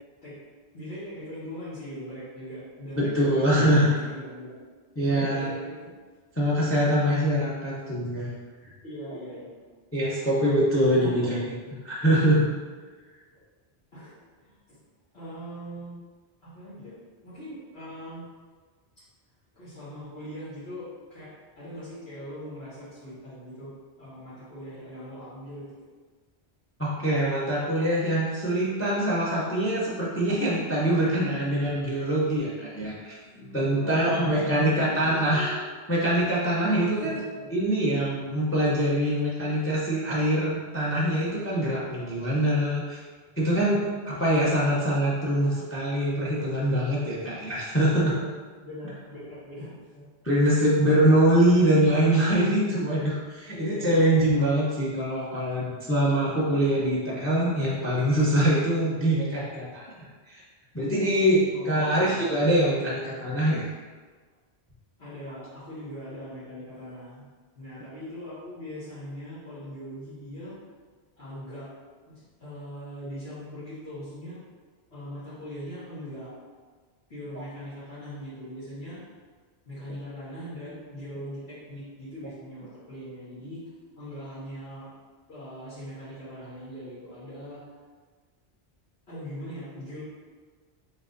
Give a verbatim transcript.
Tek bisa ya teknik lingkungan sih mereka juga dari Betul. gitu kan juga. Iya, sama kesehatan masyarakat juga. Iya iya iya. Yes, kopi betul di bidang Oke. itu. Mmm, apalagi ya? Mungkin, mmm, oke selama kuliah gitu kayak ada nggak sih kayak lu ngerasa kesulitan gitu, eee, mata kuliah yang lu ambil itu? Oke, mata kuliah yang kesulitan salah satunya sepertinya yang tadi berkenaan dengan geologi ya, Kak, ya. Tentang Oh iya mekanika tanah. geologi. Mekanika tanah itu kan ini ya, mempelajari mekanikasi air tanahnya itu kan geraknya gimana. Itu kan apa ya, sangat-sangat rumit sekali, perhitungan banget ya, Kak, ya. Benar benar benar benar. Prinsip Bernoulli dan lain-lain itu, waduh, itu challenging banget sih kalau kalau selama aku kuliah di I T L yang paling susah itu di mekanika tanah. Berarti di Kak Oh, Arif juga ada ya mekanika tanah ya? ada, aku juga ada mekanika tanah. Nah, tapi itu aku biasanya kalau di geologi dia agak eh, dicampur gitu. Maksudnya eh, mata kuliahnya enggak pure mekanika tanah gitu. Biasanya mekanika tanah dan geologi teknik gitu biasanya mata kuliahnya. Jadi enggak hanya eh, si mekanika tanahnya aja gitu. Ada, aduh gimana ya?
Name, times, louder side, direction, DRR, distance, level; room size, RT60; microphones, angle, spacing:
voice 1, 0.7-4.6 5.0-5.9 8.8-9.5 10.8-11.7 13.9-14.8 15.1-16.0 16.4-17.0 17.2-18.2 19.0-19.1 19.5-25.7 33.2-35.6 36.7-37.5 43.6-44.0 47.8-48.2 48.6-50.0 50.4-50.8 53.5-54.1 61.5-62.3 65.0-67.2 67.5-70.5 71.2-71.7 72.1-74.4 74.9-76.3 77.1-79.0 79.6-83.6 84.0-84.9 85.3-87.6 89.1-90.0, equal, 75° left, -14 dB, 1.7 m, -40 dB
voice 2, 3.0-3.9 5.0-5.5 6.4-8.3 8.6-8.7 9.9-11.4 11.9-12.5 26.8-33.2 33.5-35.5 35.9-37.1 37.5-43.0 43.4-48.1 50.2-59.9 60.3-60.4 60.7-63.7, right 1 dB, 15° left, -5 dB, 0.5 m, -24 dB
6.2 x 2.6 x 2.6 m, 1.5 s
omnidirectional pair, 1.1 m